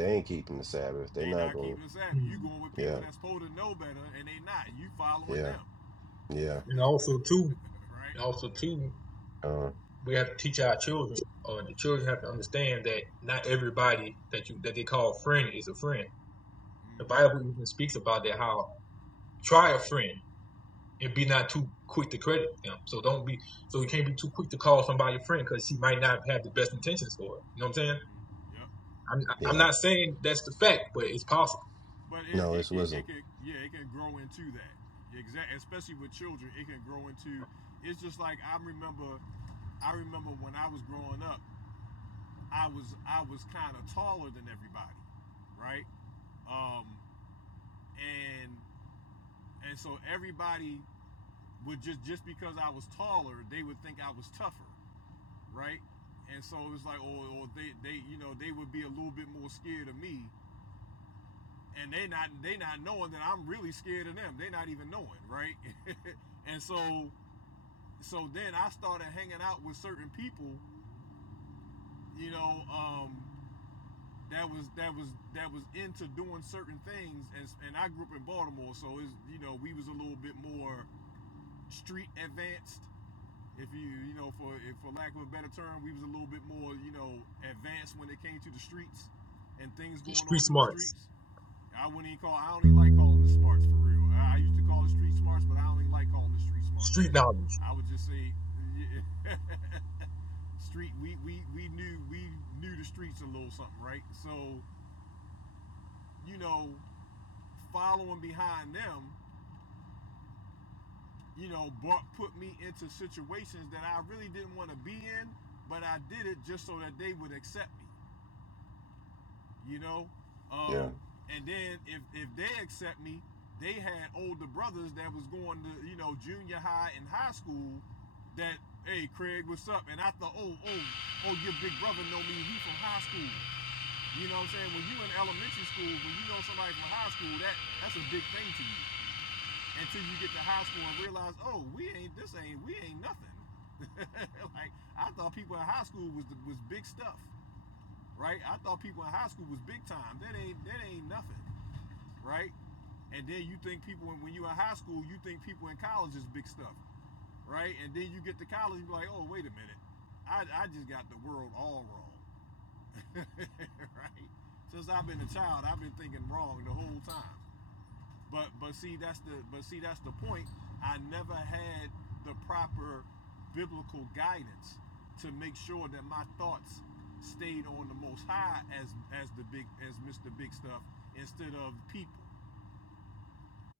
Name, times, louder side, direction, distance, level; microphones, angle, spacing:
voice 1, 0.0-1.8 2.8-3.0 5.3-5.5 6.3-6.6 9.4-9.7 29.4-29.7 32.3-33.0 120.7-120.9, right 2 dB, 15° right, 0.8 m, -33 dB
voice 2, 1.2-5.6 6.7-6.9 7.9-8.1 17.1-17.2 28.5-28.7 32.1-34.6 35.3-35.8 36.2-37.4 37.8-39.2 39.8-41.4 42.5-44.3 44.7-44.8 45.6-45.8 46.5-46.8 48.0-48.5 49.6-50.8 51.7-52.2 52.4-54.1 54.4-54.5 55.5-55.8 56.3-60.2 61.8-65.5 66.0-66.2 66.5-67.1 68.1-70.6 72.2-73.1 74.3-75.1 75.3-75.9 76.2-77.5 77.7-77.9 78.3-79.1 79.4-80.8 81.9-82.6 83.7-88.4 88.7-88.8 89.6-90.9 91.8-93.2 93.4-96.3 97.6-97.8 98.1-98.3 98.8-99.4 100.7-102.3 102.6-103.5 103.8-104.0 104.2-104.6 106.3-106.8 107.7-109.0 111.4-112.7 113.2-115.3 115.7-117.7 119.7-120.0 120.5-120.9 121.3-123.2 123.6-127.8 128.4-128.6 128.9-130.8 131.2-133.3 134.2-135.5 135.8-137.6 137.8-138.5 139.8-143.1 144.0-144.7 145.0-147.1 148.2-149.3 149.7-151.2 152.2-152.5 153.1-155.4 155.6-156.1 156.6-156.7 157.5-158.1 158.5-159.4 160.3-161.9 163.1-163.2 164.7-167.2 168.3-169.9 170.2-170.4 170.8-171.9 172.5-173.0 173.6-174.4 175.2-176.6 177.4-178.9 179.1-179.3 179.5-179.9 180.6-180.8 181.2-182.0, left 3 dB, 65° left, 7.8 m, -39 dB
voice 3, 2.1-2.5 6.7-7.6 8.1-9.0 10.0-16.1 17.0-18.8 19.4-20.2 21.0-28.0 29.1-31.6 90.1-90.9 96.8-97.6, equal, 5° left, 4.2 m, -29 dB
sound 1, 92.6-102.7, right 2 dB, 75° right, 1.1 m, -27 dB
sound 2, 130.7-141.1, left 8 dB, 45° left, 1.6 m, -39 dB
head